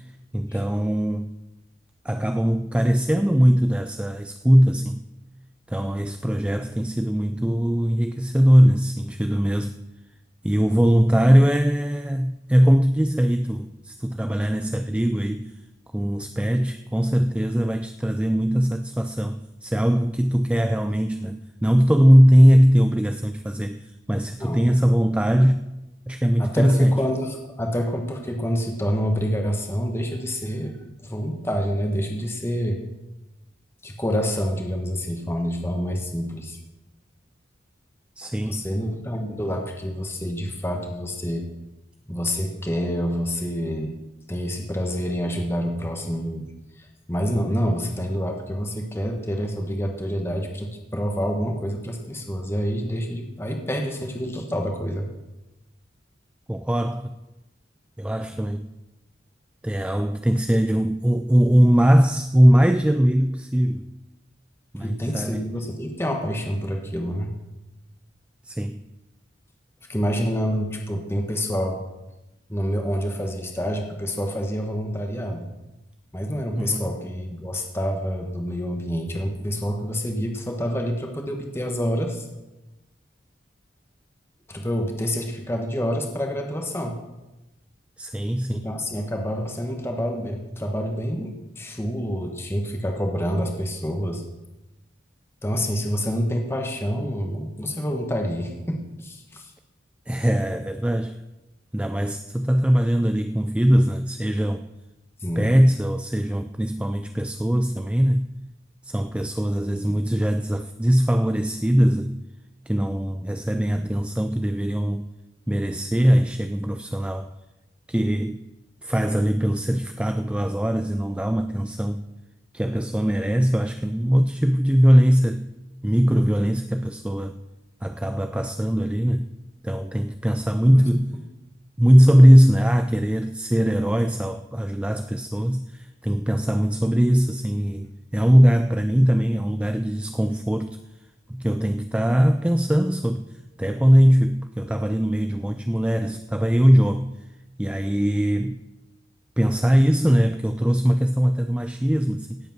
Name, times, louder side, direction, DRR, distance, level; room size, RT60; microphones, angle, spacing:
voice 1, 0.3-1.4 2.0-5.0 5.7-9.8 10.4-15.5 15.9-25.7 26.1-27.0 38.2-38.7 56.5-57.1 58.0-58.7 59.6-63.9 64.7-65.5 68.4-68.8 76.6-76.9 88.0-88.7 100.1-101.2 101.7-104.6 105.4-108.3 108.8-112.2 112.7-115.1 115.5-117.3 117.9-118.4 118.8-122.1 122.5-125.5 125.8-127.4 127.8-129.3 129.6-131.1 131.8-140.8 141.3-143.3 143.6-147.1 147.6-148.6 149.4-152.4, equal, 5° right, 8 dB, 0.3 m, -20 dB
voice 2, 26.4-30.8 31.0-32.8 33.8-36.6 38.4-41.5 42.1-43.9 44.3-46.5 46.8-55.1 64.8-67.3 69.9-71.8 72.5-75.5 76.1-82.3 84.5-87.0 88.5-94.2 95.4-99.5 105.2-105.6 113.5-113.9 130.7-131.0, equal, 15° left, 3 dB, 1.2 m, -27 dB
17.0 x 8.1 x 6.0 m, 1.0 s
head